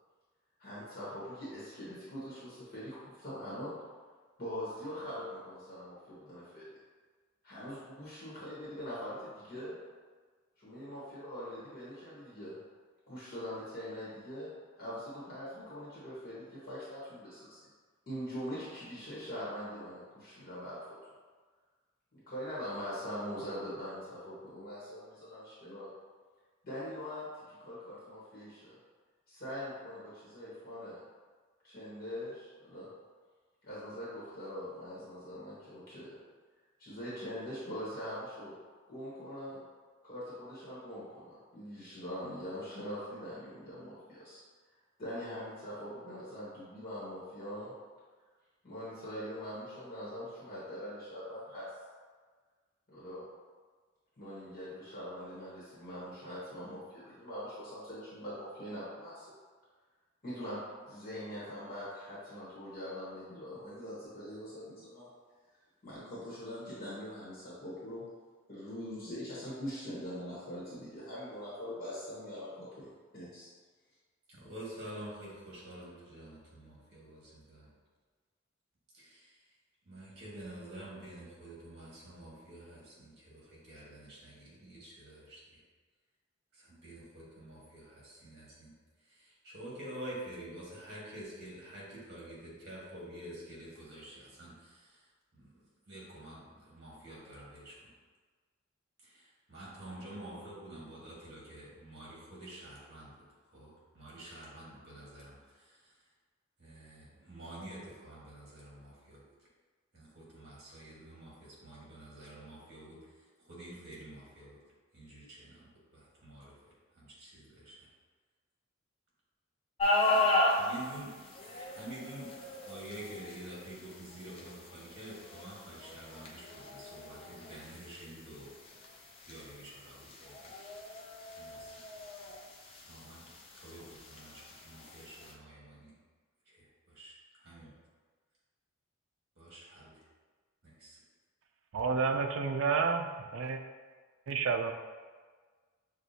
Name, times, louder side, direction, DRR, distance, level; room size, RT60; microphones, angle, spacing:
voice 1, 0.6-3.7 4.4-6.6 7.4-9.8 10.6-12.6 13.1-14.5 14.8-17.6 18.1-20.8 22.1-25.9 26.6-28.7 29.3-31.0 31.6-32.9 33.6-36.2 36.8-38.5 38.9-39.6 40.0-44.4 45.0-47.7 48.6-51.7 52.9-53.2 54.2-59.3 60.2-65.1 65.8-68.0 68.5-73.5, equal, 45° left, -9 dB, 1.2 m, -42 dB
voice 2, 74.3-77.7 78.9-79.5 79.8-85.6 86.5-88.7 89.0-95.1 95.3-95.5 95.9-97.9 99.0-103.1 103.4-106.1 106.6-109.2 109.9-114.6 114.9-117.9 120.0-128.6 129.2-130.6 131.3-131.8 132.8-135.9 136.4-137.2 137.4-137.7 139.3-140.0 140.6-141.0, right 1 dB, 50° right, -6 dB, 1.5 m, -49 dB
sound 1, 119.8-135.3, left 2 dB, 25° left, 0.4 m, -36 dB
voice 3, 141.7-143.6 144.3-144.7, right 5 dB, 70° right, 6 dB, 0.4 m, -30 dB
6.3 x 2.4 x 2.7 m, 1.5 s
head